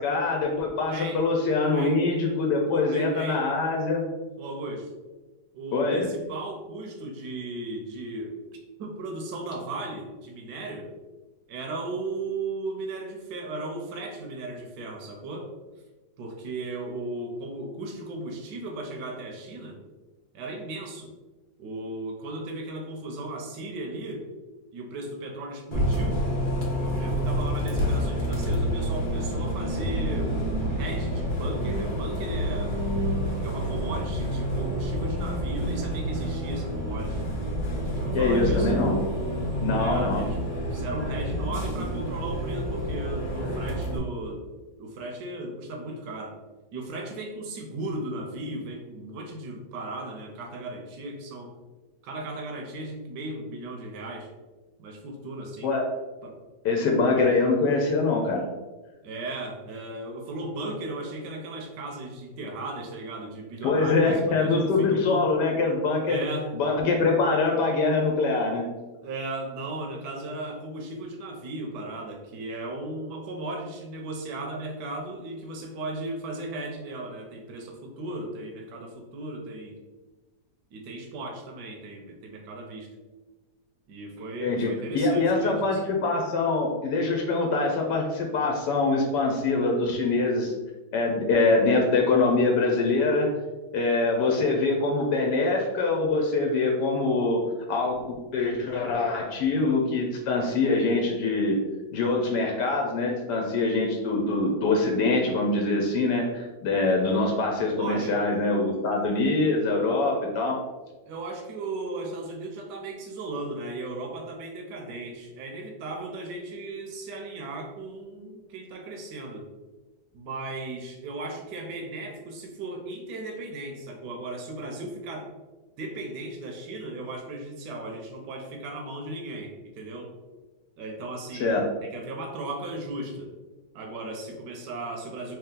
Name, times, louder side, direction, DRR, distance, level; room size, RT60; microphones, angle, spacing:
voice 1, 0.0-4.0 5.7-6.1 38.1-38.9 39.6-40.2 55.6-55.8 56.6-58.5 63.6-66.2 66.5-68.7 84.4-90.5 90.9-93.3 93.7-101.6 101.9-110.6 131.3-131.6, left 3 dB, 80° left, 0 dB, 1.2 m, -24 dB
voice 2, 0.9-1.2 1.7-2.0 2.6-3.4 4.4-4.9 5.5-8.4 8.8-10.9 11.5-15.5 16.2-19.8 20.3-21.1 21.6-24.3 24.7-26.2 26.8-32.7 33.4-37.2 38.0-38.7 39.7-44.4 44.8-46.3 46.7-51.5 52.0-54.3 54.8-55.7 56.2-56.4 59.0-65.3 66.0-66.5 69.0-79.8 80.7-82.9 83.9-85.8 107.8-108.2 111.0-119.5 120.1-125.3 125.8-130.1 130.8-133.3 133.7-135.4, right 2 dB, 75° right, 1 dB, 1.2 m, -36 dB
Bus, 25.7-44.0, equal, 45° left, 0.7 m, -28 dB
3.4 x 2.9 x 3.6 m, 1.2 s
omnidirectional pair, 1.8 m